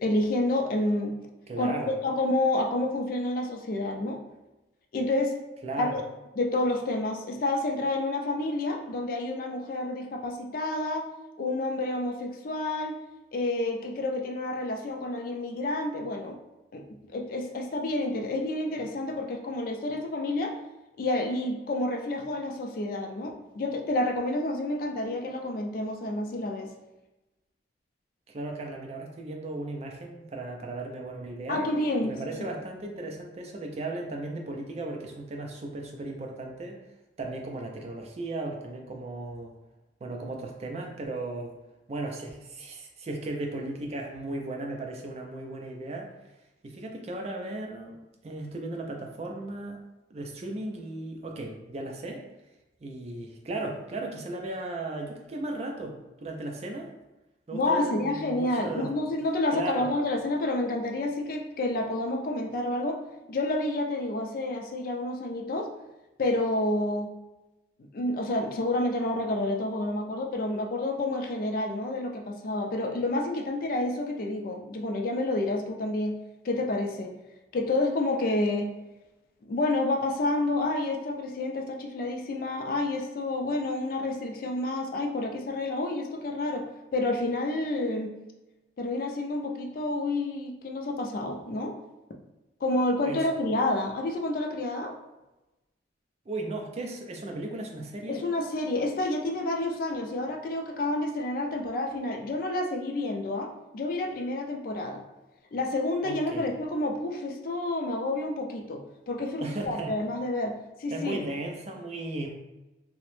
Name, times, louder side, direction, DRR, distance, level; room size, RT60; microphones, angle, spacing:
voice 1, 0.0-1.2 1.6-4.2 4.9-5.3 5.8-6.0 6.4-11.0 11.4-13.0 13.3-16.4 16.7-16.8 17.1-20.6 21.0-26.7 31.5-32.5 57.5-63.0 63.3-65.7 66.2-67.1 67.9-76.1 76.4-77.1 77.5-78.7 79.4-86.7 86.9-88.1 88.8-91.8 92.6-94.9 98.1-105.0 105.5-110.5 110.8-111.2, left 2 dB, 50° left, 3 dB, 0.3 m, -29 dB
voice 2, 1.5-1.9 5.6-5.9 28.3-31.6 32.0-36.8 37.2-39.5 40.0-41.5 41.9-46.1 46.6-49.8 50.1-52.3 52.8-56.9 57.5-58.9 59.5-59.9 93.1-93.2 96.3-98.2 106.0-106.5 109.4-109.9 110.9-112.3, right 2 dB, 35° right, 1 dB, 0.4 m, -36 dB
2.8 x 2.0 x 3.0 m, 1.0 s
head